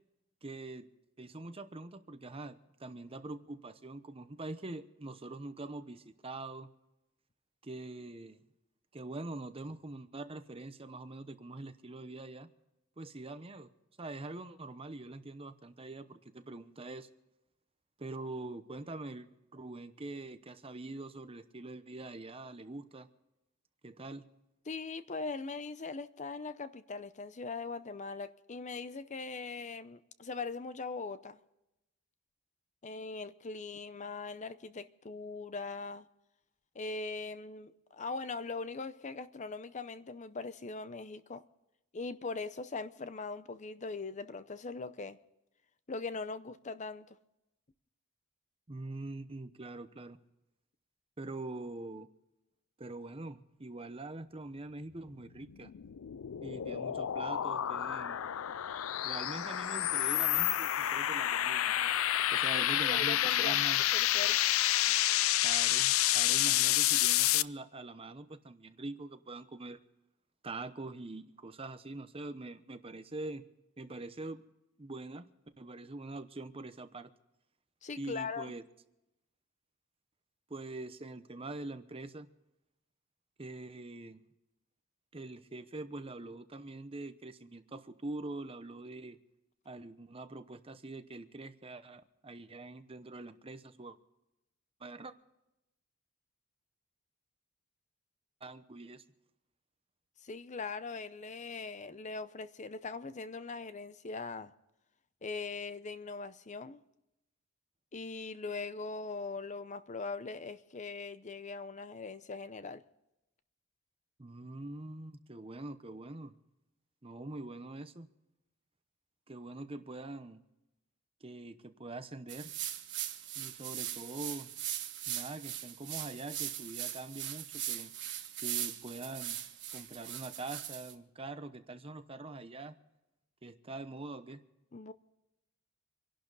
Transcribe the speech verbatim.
que te hizo muchas preguntas porque, ajá, también da preocupación, como es un país que nosotros nunca hemos visitado, que, que bueno, no tenemos como una referencia más o menos de cómo es el estilo de vida allá, pues sí da miedo. O sea, es algo normal y yo la entiendo bastante a ella porque te pregunta eso. Pero cuéntame, Rubén, ¿qué, qué has sabido sobre el estilo de vida allá? ¿Le gusta? ¿Qué tal? Sí, pues él me dice, él está en la capital, está en Ciudad de Guatemala, y me dice que mm, se parece mucho a Bogotá, en el clima, en la arquitectura. em, ah, bueno, lo único es que gastronómicamente es muy parecido a México, y por eso se ha enfermado un poquito, y de pronto eso es lo que, lo que no nos gusta tanto. Mm, claro, claro. Pero, pero bueno, igual la gastronomía de México es muy rica y tiene muchos platos, tienen... Realmente a mí me gustaría ir a México solo por la comida. O sea, es lo que más me Deberías vendrías entusiasma. súper cerca. Claro, ahora imagínate si tienen eso en la- a la mano, pues también rico que puedan comer tacos y, y cosas así, no sé, me, me parece, me parece buena, me parece buena opción por esa parte. Sí, Y claro. pues, pues en el tema de la empresa, eh, el jefe pues le habló también de crecimiento a futuro, le habló de alguna propuesta así de que él crezca allá en- dentro de la empresa, su rango y eso. Sí, claro, él le, le ofreció, le están ofreciendo una gerencia eh, de innovación, y luego lo más probable es que llegue a una gerencia general. Mm, qué bueno, qué bueno. No, muy bueno eso. Qué bueno que puedan, que, que pueda ascender y sobre todo, nada, que estén como allá, que su vida cambie mucho, que, que puedan comprar una casa, un carro. ¿Qué tal son los carros allá? ¿Que está de moda o qué?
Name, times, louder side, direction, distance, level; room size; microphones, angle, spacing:
voice 1, 0.4-0.9 1.2-6.7 7.6-8.4 8.9-12.5 13.0-13.7 14.0-17.1 18.0-23.1 23.8-24.2 48.7-50.2 51.2-52.1 52.8-55.7 56.4-58.2 59.0-61.9 62.3-63.8 65.4-69.8 70.4-73.4 73.8-74.4 74.8-75.3 75.6-77.1 78.0-78.6 80.5-82.3 83.4-84.3 85.1-89.2 89.6-94.0 94.8-95.1 98.4-99.0 114.2-116.3 117.0-118.1 119.3-120.4 121.2-122.5 123.3-124.5 125.1-127.9 128.4-129.4 129.7-132.8 133.4-134.4, right 2 dB, 25° right, 0.8 m, -44 dB
voice 2, 24.7-31.4 32.8-36.1 36.7-41.4 41.9-45.2 45.9-47.2 62.5-63.7 63.9-64.4 77.8-78.6 100.2-104.5 105.2-106.8 107.9-112.8 134.7-134.9, left 4 dB, 35° left, 0.6 m, -41 dB
sound 1, 55.4-67.4, left 13 dB, 70° left, 0.4 m, -29 dB
sound 2, 122.3-130.9, right 12 dB, 55° right, 1.3 m, -40 dB
27.0 x 11.5 x 4.0 m
head